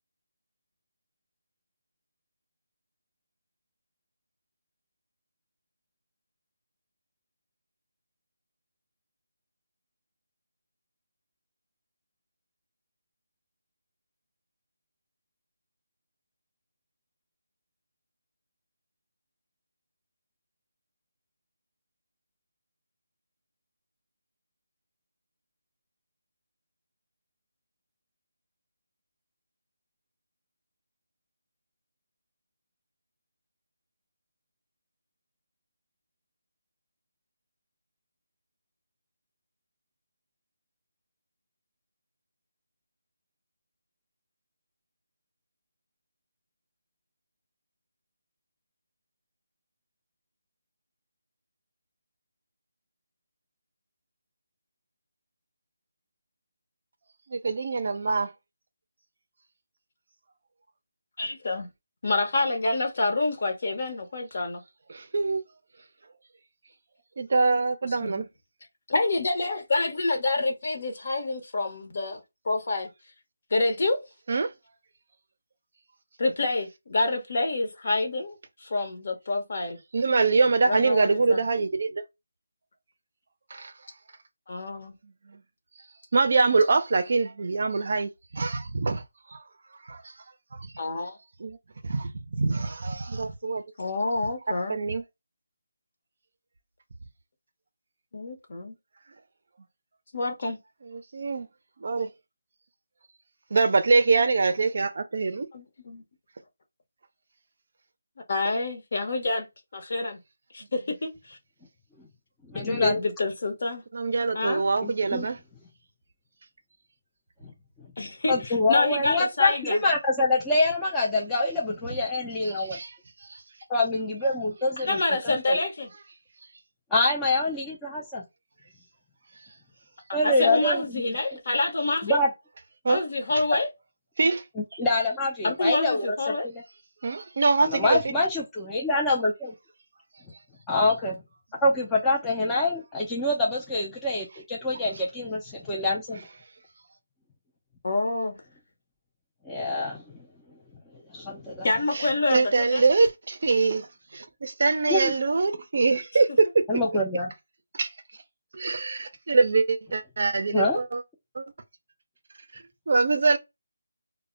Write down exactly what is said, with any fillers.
Nikadinyanama. Ito. Marakala gana sa room kwa cheven no kwa chano. Ito kudang nam. I need the left guy gonna that repeat it hiding from the profile. Get you? Hmm? Replay. Got replay is hiding from the profile. Nduma liyo mada hanim ga dugu da haji jidida. Oh. Ma biyamul off lakin biyamul high. Oh. That's what it's oh, okay. happening. Okay. It's working. You see, body. ضربت لك يعني قالت لك أتهرب. أي يا هو جد أخيرا. جولات بنت السلطان. نام جالته واو بجلبه. Gimana salat layar mah gak ada gak ini betulnya ending awal. Kalau minggu ber muntazir. Nama rasa telek. Ay maya on lagi terasa. Asal masih ni, kalau tu masih. Masih hallway. Fi? Dah ada masih. Baiklah uruskan. No masih. Masih masih tu. Ini anak macam. Ah okay. Aku kipatah teh henai. Ajinya tak bos ke kita jatuh jangan jadi mas freelance. Oh. Yeah. Jangan makan lu. Kita Lutfi. Istana ya Lutfi. Jangan makan ya. Lebih tadi. Bagus.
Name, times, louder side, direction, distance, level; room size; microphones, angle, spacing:
voice 1, 57.3-58.3 64.9-65.4 67.2-68.2 74.3-74.5 79.9-82.0 83.5-83.7 86.1-89.0 89.3-89.4 89.9-90.0 90.6-90.7 91.4-91.6 91.8-93.6 94.7-95.0 100.9-101.5 101.8-102.1 103.5-105.5 113.9-115.4 122.6-122.9 123.3-123.4 130.5-130.6 132.8-133.0 134.2-134.4 137.0-138.0 151.9-153.9 154.1-156.5 157.7-157.9 158.5-161.0 161.4-161.5 162.5-163.4, right 4 dB, 55° right, 0.4 m, -24 dB
voice 2, 61.2-61.7 62.0-64.6 68.0-68.2 68.9-72.9 73.5-74.1 76.2-79.8 80.6-81.4 84.5-84.9 90.8-91.1 93.8-94.8 98.1-98.7 100.1-100.6 105.5-106.0 108.3-109.5 109.7-110.2 110.5-111.4 112.5-113.8 114.3-114.6 118.0-119.8 124.9-125.9 130.1-132.2 132.8-133.7 135.4-136.5 147.8-148.4 151.6-152.8, left 2 dB, 50° left, 0.8 m, -27 dB
voice 3, 112.5-113.0 114.8-115.3 117.4-117.5 118.3-122.8 123.7-125.0 125.2-125.6 126.9-128.2 130.1-131.1 132.0-132.3 134.6-136.5 137.6-139.5 140.7-141.1 141.6-146.2 149.4-150.2 150.9-151.7 154.9-155.1 156.7-157.3 160.5-160.8, left 2 dB, 10° left, 0.4 m, -25 dB
2.0 x 2.0 x 3.7 m
figure-of-eight pair, 170°, 0 cm